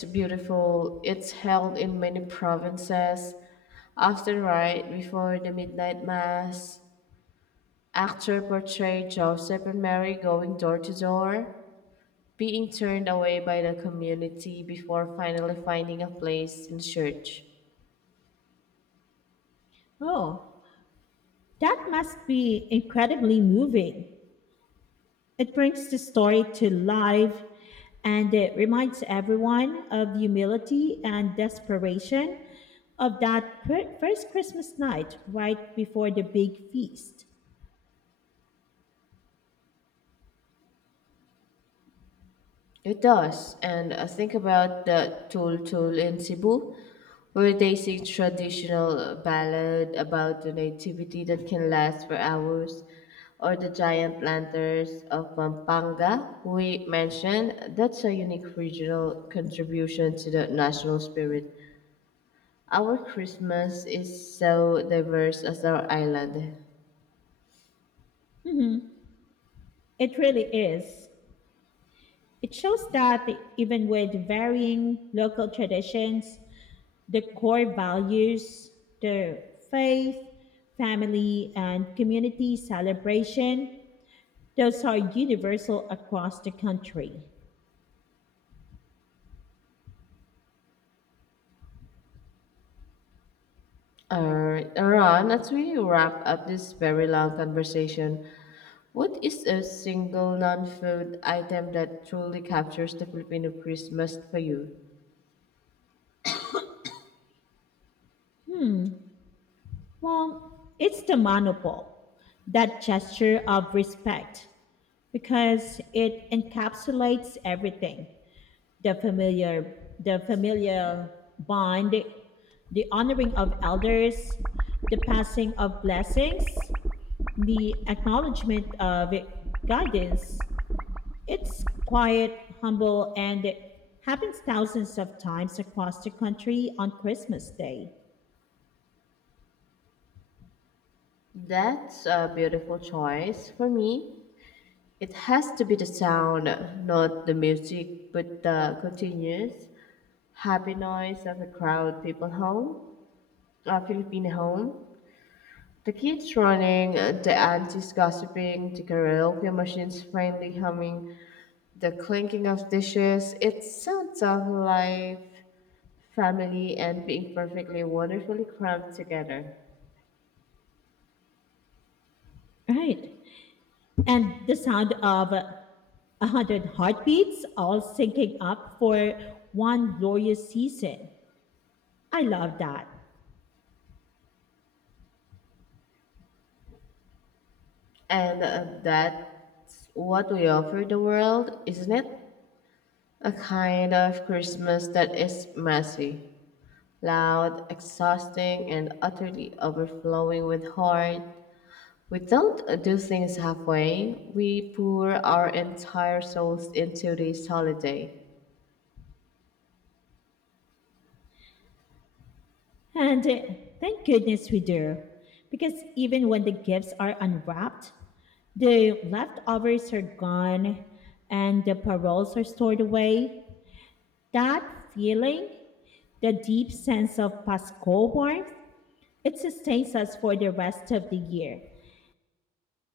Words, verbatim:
It's beautiful. It's held in many provinces. After right before the midnight mass, actor portrayed Joseph and Mary going door to door, being turned away by the community before finally finding a place in church. Oh, that must be incredibly moving. It brings the story to life and it reminds everyone of humility and desperation of that fir- first Christmas night right before the big feast. It does, and uh, think about the Tul Tul in Cebu, where they sing traditional ballad about the nativity that can last for hours, or the giant lanterns of Pampanga we mentioned. That's a unique regional contribution to the national spirit. Our Christmas is so diverse as our island. Mhm. It really is. It shows that even with varying local traditions, the core values, the faith, family, and community celebration, those are universal across the country. Alright, Aaron, as we wrap up this very long conversation, what is a single non food item that truly captures the Filipino Christmas for you? Hmm. Well, it's the monopole, that gesture of respect, because it encapsulates everything the familiar, the familial bond, the honoring of elders, the passing of blessings, the acknowledgement of guidance. It's quiet, humble, and it happens thousands of times across the country on Christmas Day. That's a beautiful choice for me. It has to be the sound, not the music, but the continuous, happy noise of a crowd people home, a Filipino home. The kids running, uh, the aunties gossiping, the karaoke machines finally humming, the clinking of dishes. It sounds of life, family, and being perfectly wonderfully crammed together. Right. And the sound of a hundred heartbeats all syncing up for one glorious season. I love that. And uh, that's what we offer the world, isn't it? A kind of Christmas that is messy, loud, exhausting, and utterly overflowing with heart. We don't do things halfway. We pour our entire souls into this holiday. And uh, thank goodness we do. Because even when the gifts are unwrapped, the leftovers are gone and the paroles are stored away, that feeling, the deep sense of Paschal warmth, it sustains us for the rest of the year.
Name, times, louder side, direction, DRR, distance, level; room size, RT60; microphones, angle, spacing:
voice 1, 0.0-3.3 3.7-6.8 7.9-11.5 12.4-17.4 42.8-46.6 47.1-52.8 53.1-61.4 62.7-66.5 94.1-104.7 106.2-107.0 141.3-144.0 145.0-147.8 148.1-149.5 150.4-152.7 153.7-154.7 155.5-155.6 156.0-161.0 161.3-161.4 161.8-163.5 163.8-165.2 166.2-169.5 188.1-189.1 189.9-192.0 193.2-196.2 197.0-201.2 201.7-208.1, left 8 dB, 75° left, 5 dB, 1.3 m, -27 dB
voice 2, 20.0-20.4 21.6-24.0 25.4-36.9 68.4-68.8 70.0-71.1 72.5-76.7 77.1-78.7 79.0-79.4 79.7-80.1 80.8-83.7 84.1-84.2 84.6-85.8 86.1-87.2 108.5-109.0 110.0-110.3 110.8-111.8 112.5-114.5 115.2-118.1 118.8-119.7 120.0-121.1 121.5-122.0 122.7-124.3 124.9-126.7 127.4-129.2 129.7-130.4 131.3-132.3 132.6-133.5 134.0-137.9 172.7-172.9 173.3-173.5 174.0-175.4 176.2-181.0 182.1-182.8 211.4-211.5 212.9-213.6 213.8-215.0 215.3-217.9 218.6-220.8 221.3-223.3 223.7-223.9 224.3-224.6 225.0-225.5 226.2-228.4 229.2-231.6, left 7 dB, 40° left, 8 dB, 0.6 m, -26 dB
sound 1, 122.8-132.1, right 1 dB, 5° right, 0.7 m, -30 dB
27.5 x 20.5 x 5.8 m, 1.2 s
cardioid pair, 110°, 17 cm